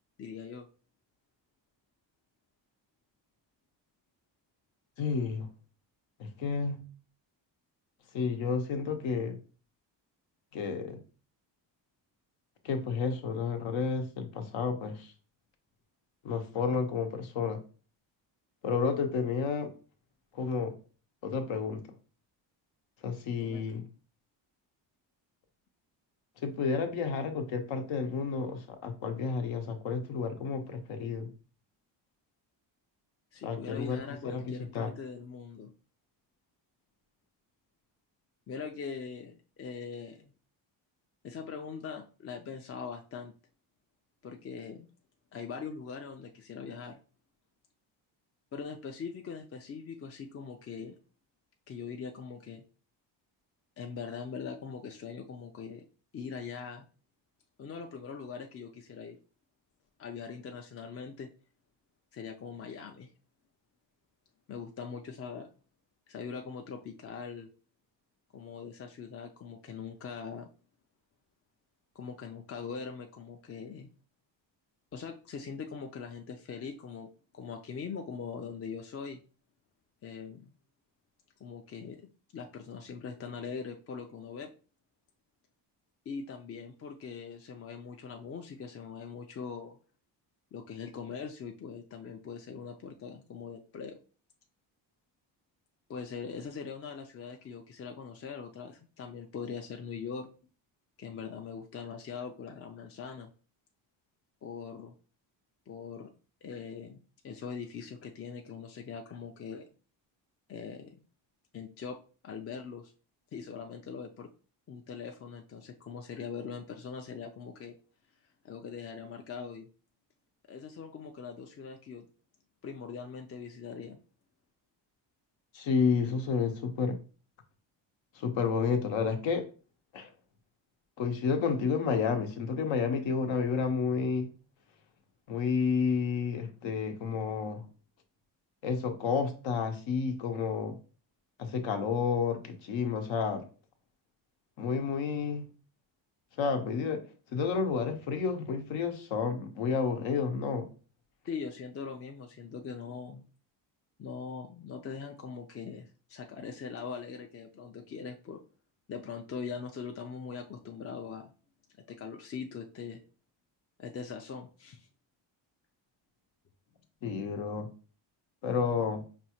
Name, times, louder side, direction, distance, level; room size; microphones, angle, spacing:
voice 1, 0.2-0.7 23.4-23.8 33.3-35.7 38.5-40.3 41.2-43.3 44.2-44.9 45.3-47.0 48.5-51.0 51.7-52.6 53.8-55.9 56.1-56.9 57.6-59.2 60.0-61.3 62.1-63.1 64.5-65.5 66.1-67.5 68.3-70.5 71.9-73.9 74.9-77.1 77.3-79.2 80.0-80.5 81.4-84.5 86.1-89.8 90.5-94.0 95.9-100.3 101.0-103.3 104.4-105.0 105.7-106.1 106.4-109.7 110.5-111.0 111.5-112.0 112.2-112.9 113.3-114.3 114.7-117.8 118.4-119.7 120.5-122.1 122.6-124.0 151.3-153.3 154.0-158.4 158.9-161.3 161.8-163.0 163.8-164.9, left 6 dB, 35° left, 0.4 m, -41 dB
voice 2, 5.0-5.5 6.2-6.8 8.1-9.4 10.5-11.0 12.6-15.1 16.2-17.6 18.6-19.7 20.3-20.7 21.2-21.8 23.0-23.8 26.4-31.3 33.4-34.4 34.7-34.9 125.5-127.0 128.2-129.5 129.9-130.1 131.0-134.3 135.3-137.6 138.6-140.8 141.4-143.4 144.6-145.5 146.4-147.0 147.3-150.6 167.0-167.7 168.4-169.1, left 5 dB, 75° left, 0.9 m, -31 dB
5.2 x 2.3 x 2.9 m
cardioid pair, 95°, 46 cm